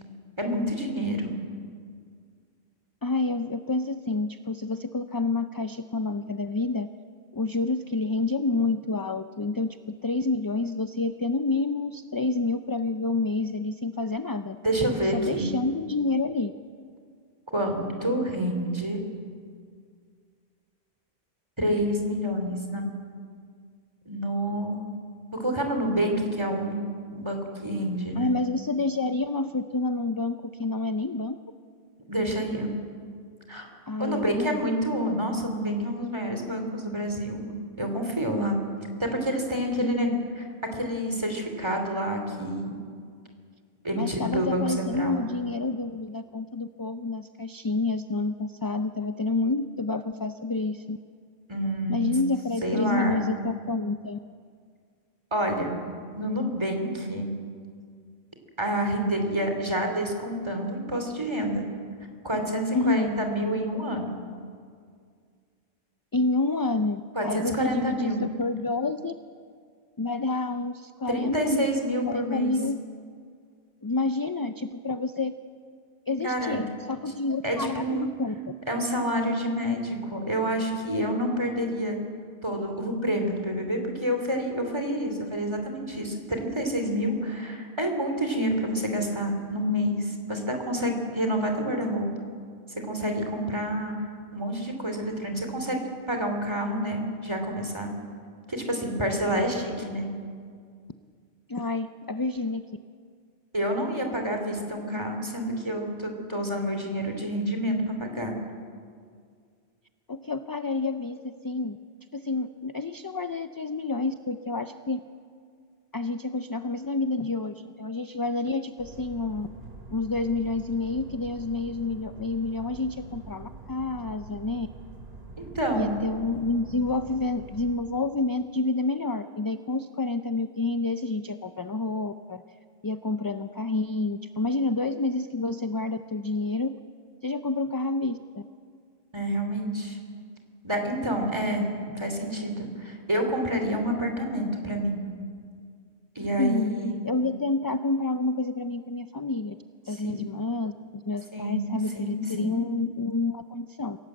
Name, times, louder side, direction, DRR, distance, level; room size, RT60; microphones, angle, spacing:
voice 1, 0.4-1.3 14.6-15.5 17.5-19.0 21.6-22.9 24.1-24.8 25.3-26.8 27.1-28.3 32.1-32.7 33.5-33.7 34.0-38.6 39.0-40.2 40.7-42.8 43.8-45.2 51.5-52.0 52.6-53.2 55.3-55.7 56.1-57.3 58.6-61.6 62.2-64.2 67.1-68.2 71.1-72.5 76.2-76.6 77.4-78.1 78.7-82.0 82.4-92.1 92.8-93.9 94.3-97.9 98.5-100.1 103.5-108.3 125.4-126.0 139.1-140.0 140.6-141.7 141.9-145.0 146.1-147.0 151.3-152.6, equal, 25° right, 3 dB, 3.1 m, -28 dB
voice 2, 3.0-6.9 7.3-14.6 15.1-16.5 28.2-31.3 33.9-34.6 39.8-40.2 43.9-51.0 51.9-54.2 62.7-63.1 66.1-69.1 70.0-71.7 72.1-72.8 73.8-75.3 76.1-78.3 101.5-102.7 110.1-111.8 112.1-115.0 115.9-119.5 119.9-124.7 125.7-132.4 132.8-136.7 137.2-138.4 146.4-146.7 147.0-149.6 149.9-154.0, left 3 dB, 30° left, 10 dB, 0.4 m, -28 dB
sound 1, 118.8-127.8, right 3 dB, 70° right, 3.1 m, -45 dB
27.0 x 17.0 x 7.9 m, 2.1 s
omnidirectional pair, 1.1 m